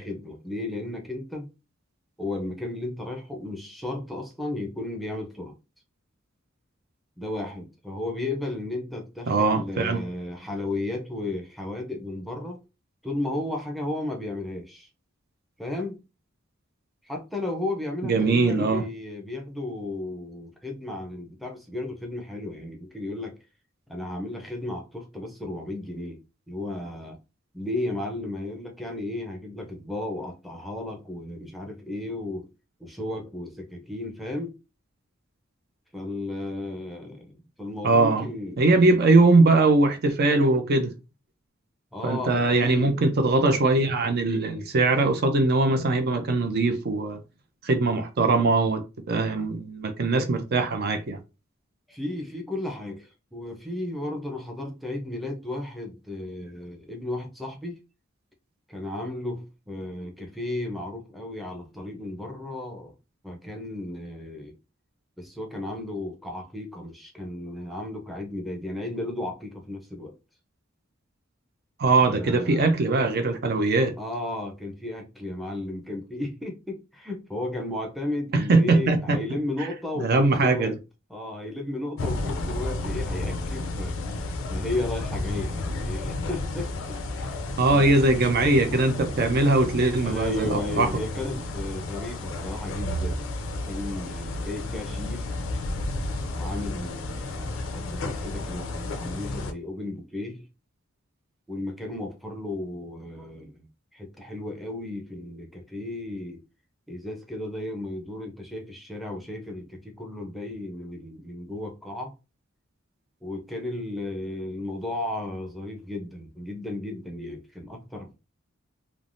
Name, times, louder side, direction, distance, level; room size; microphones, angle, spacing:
voice 1, 0.0-1.5 2.2-5.5 7.2-12.6 13.0-14.9 15.6-16.0 17.0-23.3 23.9-26.2 26.5-27.2 27.5-32.5 32.8-34.5 35.9-39.0 41.9-43.0 51.9-57.8 58.7-62.9 63.2-64.5 65.2-70.2 72.0-72.7 74.0-80.8 81.1-84.0 84.5-87.3 87.7-87.9 90.0-95.2 96.4-100.5 101.5-103.7 103.9-106.4 106.9-112.1 113.2-118.1, left 2 dB, ahead, 0.5 m, -34 dB
voice 2, 9.3-10.0 18.0-18.8 37.8-38.3 38.6-40.9 42.0-47.2 47.6-51.2 71.8-73.9 78.3-79.2 80.0-80.7 87.6-91.0, right 3 dB, 50° right, 0.4 m, -21 dB
sound 1, 82.0-99.5, left 2 dB, 70° left, 0.4 m, -32 dB
3.2 x 2.0 x 2.5 m
head